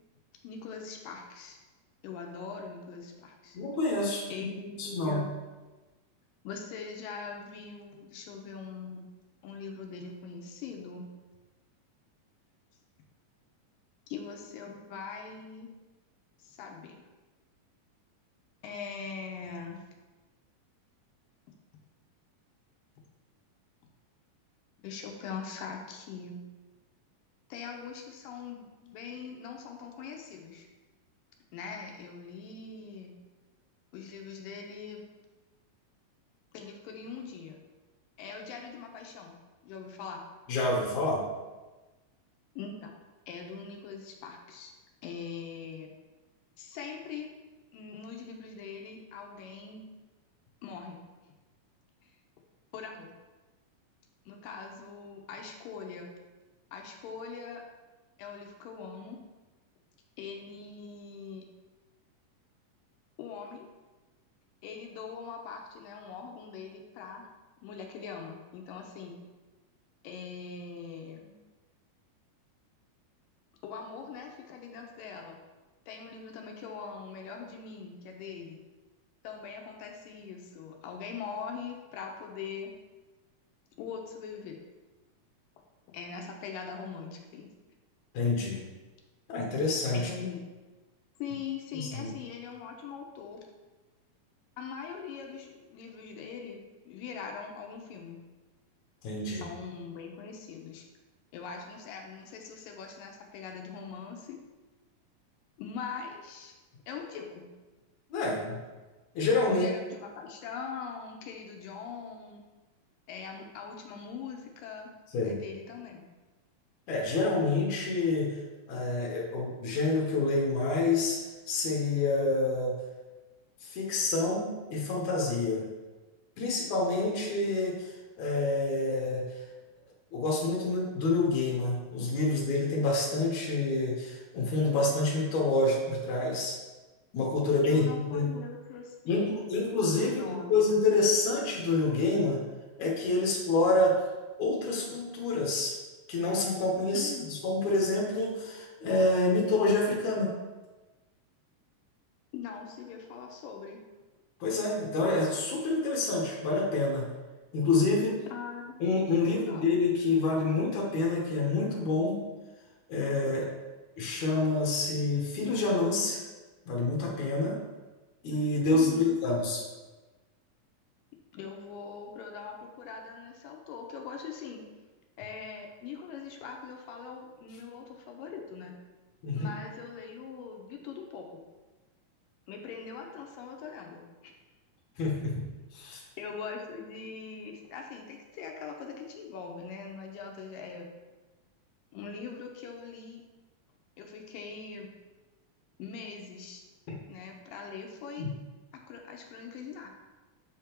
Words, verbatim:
Nicholas Sparks. Eu adoro Nicholas Sparks. Não conheço. Ele, Isso não. Você já viu, deixa eu ver um, um livro dele conhecido? Que você vai saber. É... Deixa eu pensar aqui. Tem alguns que são bem, não são tão conhecidos, né? Eu li os livros dele, tem livro que eu li em um dia. É O Diário de uma Paixão, já ouviu falar? Já ouvi falar? Então, é do Nicholas Sparks. É... Sempre nos livros dele alguém morre por amor. No caso, A Escolha. A Escolha é um livro que eu amo. Ele... O homem, ele doa uma parte, né, um órgão dele pra mulher que ele ama. Então, assim, é... o amor, né, fica ali dentro dela. Tem um livro também que eu amo, Melhor de Mim, que é dele. Também acontece isso. Alguém morre pra poder o outro sobreviver. É nessa pegada romântica. Entendi. Ah, interessante. É. Sim, sim, sim. É assim, ele é um ótimo autor. A maioria dos livros dele viraram algum filme. Entendi. São bem conhecidos. Eu acho, não sei, não sei se você gosta dessa pegada de romance, mas é um tipo. É, geralmente. É de uma Paixão, Querido John, é a, a Última Música, é dele também. É, geralmente, é, o gênero que eu leio mais seria ficção e fantasia. Principalmente, é, eu gosto muito do Neil Gaiman. Os livros dele têm bastante, um fundo bastante mitológico por trás. Uma cultura bem... Inclusive, uma coisa interessante do Neil Gaiman é que ele explora outras culturas que não são tão conhecidas, como, por exemplo, é, mitologia africana. Não se vê falar sobre. Pois é, então é super interessante, vale a pena. Inclusive, ah, um, um livro dele que vale muito a pena, que é muito bom, é, chama-se Filhos de Anansi, vale muito a pena, e Deuses Americanos. Eu vou dar uma procurada nesse autor, que eu gosto assim. É, Nicholas Sparks, eu falo, é o meu autor favorito, né? Uhum. Mas eu leio de tudo um pouco. Me prendeu a atenção, eu tô lendo. Eu gosto de... Assim, tem que ser aquela coisa que te envolve, né? Não adianta... É, um livro que eu li, eu fiquei meses, né, pra ler, foi As Crônicas de Nárnia.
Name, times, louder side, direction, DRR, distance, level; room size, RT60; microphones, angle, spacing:
voice 1, 0.4-1.6 2.0-3.6 4.3-5.3 6.4-9.1 9.4-11.1 14.1-15.7 16.4-17.0 18.6-19.8 24.8-26.4 27.5-30.7 31.5-33.2 33.9-35.1 36.5-37.6 38.2-39.4 39.6-40.3 42.6-42.9 43.3-44.7 45.0-45.9 46.6-47.3 47.7-49.8 50.6-51.0 52.7-53.1 54.3-56.1 56.7-57.6 58.2-59.2 60.2-61.5 63.2-63.7 64.6-67.2 67.6-69.2 70.0-71.4 73.6-75.4 75.9-78.6 79.2-82.7 83.8-84.6 85.9-87.5 89.9-90.4 91.2-93.4 94.6-98.2 99.3-100.8 101.3-104.4 105.6-106.5 106.9-107.5 109.5-112.4 113.1-114.9 115.2-116.0 137.6-139.6 140.0-140.7 146.9-147.3 152.3-153.8 158.3-158.8 159.3-159.8 168.7-169.2 171.3-174.6 175.2-178.7 179.3-181.4 182.5-184.3 186.2-190.9 191.9-193.2 194.0-194.9 195.8-196.6 197.1-198.3 198.9-199.9, left 6 dB, 85° left, 2 dB, 2.5 m, -42 dB
voice 2, 3.5-4.2 4.8-5.2 40.5-41.2 88.1-88.6 89.3-90.1 91.7-92.1 99.0-99.5 108.1-108.6 109.2-109.7 115.1-115.4 116.9-118.3 118.7-121.2 121.5-122.7 123.7-125.6 126.4-127.9 128.2-129.2 130.1-136.6 137.1-138.3 139.1-142.4 142.8-144.0 144.4-145.7 146.1-150.3 154.4-157.1 157.5-158.2 158.8-162.2 162.9-163.5 164.0-166.2 166.7-167.6 168.2-169.6 179.2-179.5 185.0-185.3 185.7-186.0 198.2-198.3, left 3 dB, 65° left, -3 dB, 2.3 m, -27 dB
7.7 x 3.6 x 4.4 m, 1.2 s
omnidirectional pair, 3.8 m